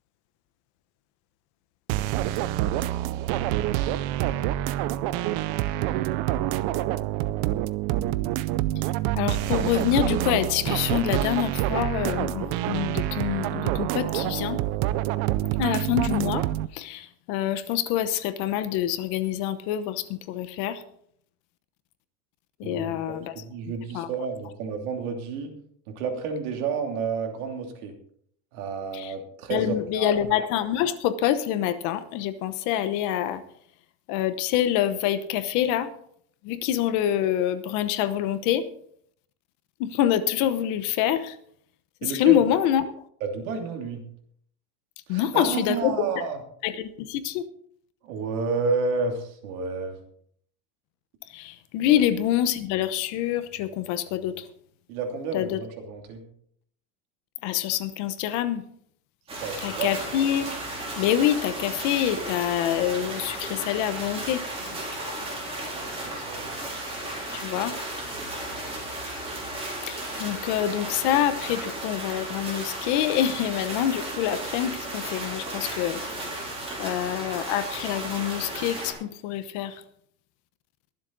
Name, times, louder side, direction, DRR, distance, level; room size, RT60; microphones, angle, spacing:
sound 1, 1.9-16.7, right 14 dB, 40° right, 0.4 m, -27 dB
voice 1, 9.2-14.6 15.6-16.5 16.7-20.8 22.6-23.3 23.9-24.1 28.9-29.1 29.5-33.4 34.1-35.9 36.4-38.7 39.8-41.4 42.0-43.0 45.1-46.0 46.6-47.4 51.3-54.5 55.3-55.6 57.4-58.6 59.6-60.5 61.0-64.4 67.3-67.7 69.8-76.2 76.8-79.8, left 11 dB, 45° left, 12 dB, 1.0 m, -26 dB
voice 2, 23.3-25.5 25.9-27.9 28.5-30.2 42.0-42.4 43.2-44.0 45.1-46.4 48.0-50.0 51.9-52.0 54.9-56.2 59.3-60.1 65.7-66.6 75.7-75.8, right 5 dB, 80° right, 4 dB, 3.1 m, -31 dB
sound 2, 59.3-78.9, right 1 dB, 15° right, 3.6 m, -34 dB
22.5 x 7.7 x 4.0 m, 0.65 s
cardioid pair, 180°, 42 cm